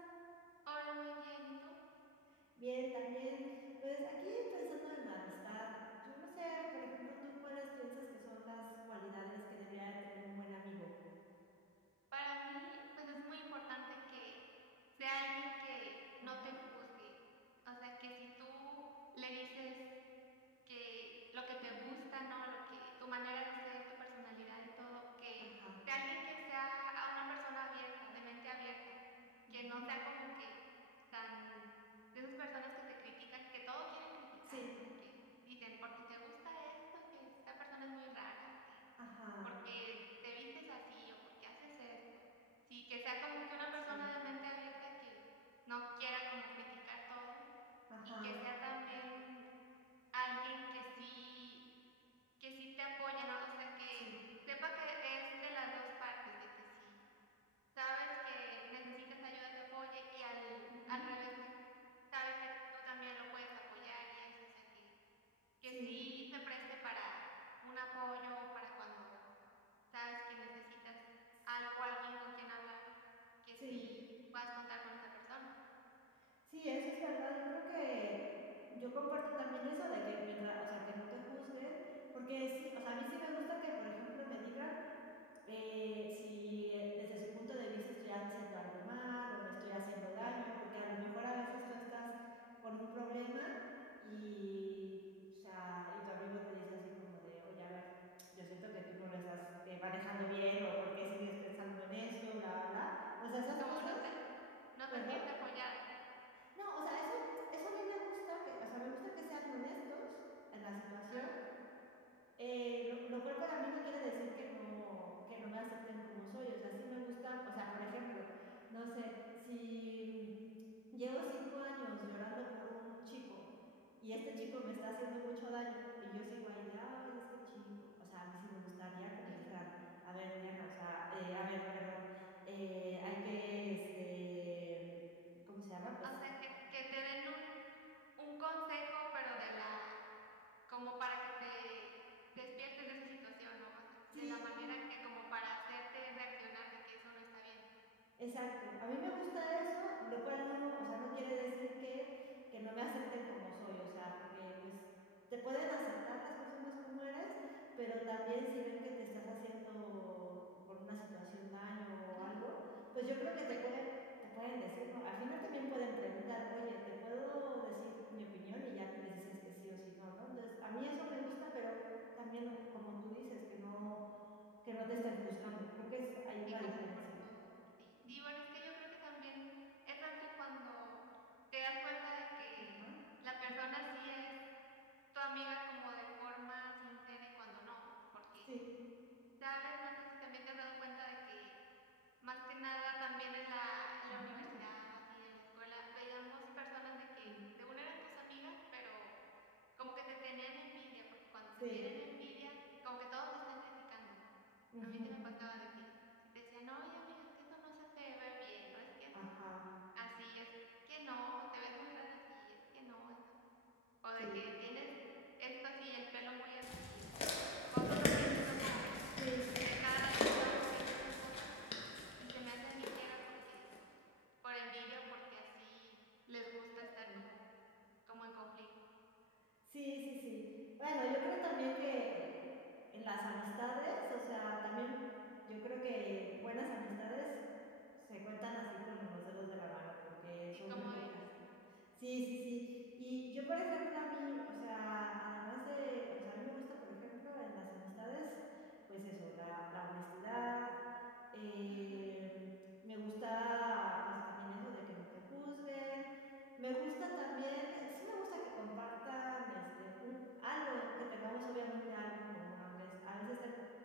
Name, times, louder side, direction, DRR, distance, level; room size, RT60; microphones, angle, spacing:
voice 1, 0.7-1.8 12.1-14.4 15.0-17.2 17.6-18.8 19.1-19.9 20.7-25.5 25.9-29.0 29.5-30.5 31.1-31.7 32.1-35.2 35.4-38.8 39.4-42.2 42.7-45.2 45.7-47.4 48.0-49.4 50.1-51.6 52.4-54.1 54.5-56.4 56.8-57.0 57.8-61.5 62.1-64.9 65.6-67.3 67.6-69.3 69.9-71.0 71.4-72.8 73.5-74.0 74.3-75.0 75.3-75.5 90.2-90.5 91.6-91.7 103.6-104.1 104.8-105.8 111.1-111.5 124.3-124.6 129.3-129.6 136.0-137.9 138.2-139.9 140.7-141.9 142.3-143.8 144.1-147.6 162.1-162.5 163.5-163.6 171.2-171.5 176.6-176.8 177.2-179.5 179.8-181.0 181.5-182.8 183.2-184.3 185.1-188.5 189.4-191.5 192.2-199.1 199.8-201.0 201.3-202.6 202.8-204.3 204.8-205.9 206.3-209.4 209.9-210.5 210.9-213.3 214.0-214.9 215.4-217.2 217.7-218.9 219.6-221.5 222.2-223.7 224.4-226.0 226.3-227.4 228.1-228.7 240.5-241.3 251.7-252.1 257.7-258.0, right 2 dB, 70° right, 0 dB, 0.6 m, -49 dB
voice 2, 2.6-5.8 6.0-10.9 16.4-16.6 21.9-22.0 25.4-25.8 29.2-29.8 34.4-34.7 39.0-39.5 43.9-44.0 47.9-48.3 54.0-54.2 60.9-61.0 65.7-66.0 73.6-74.0 76.5-78.3 78.7-84.8 85.5-92.4 92.6-93.6 94.0-95.0 95.3-97.9 98.3-104.0 104.9-105.2 106.6-110.2 110.5-111.4 112.4-119.1 119.4-120.3 120.9-123.5 124.0-129.7 130.0-135.0 135.5-136.1 144.1-144.5 148.2-154.8 155.3-162.6 162.9-163.9 164.2-171.8 172.2-174.0 174.6-177.2 178.0-178.1 182.8-183.0 188.5-188.7 194.1-194.5 197.2-197.4 201.6-201.9 204.7-205.2 209.1-209.6 214.2-214.4 217.8-218.0 219.2-219.5 226.8-227.2 229.7-230.5 230.8-232.5 232.9-235.1 235.4-237.4 238.1-241.2 241.7-248.3 248.9-250.8 251.3-252.5 252.8-256.1 256.6-263.5, right 1 dB, 25° right, -4 dB, 0.9 m, -46 dB
sound 1, 216.6-223.0 223.7-223.8, left 1 dB, 25° left, 0.7 m, -41 dB
8.9 x 4.9 x 3.2 m, 2.9 s
head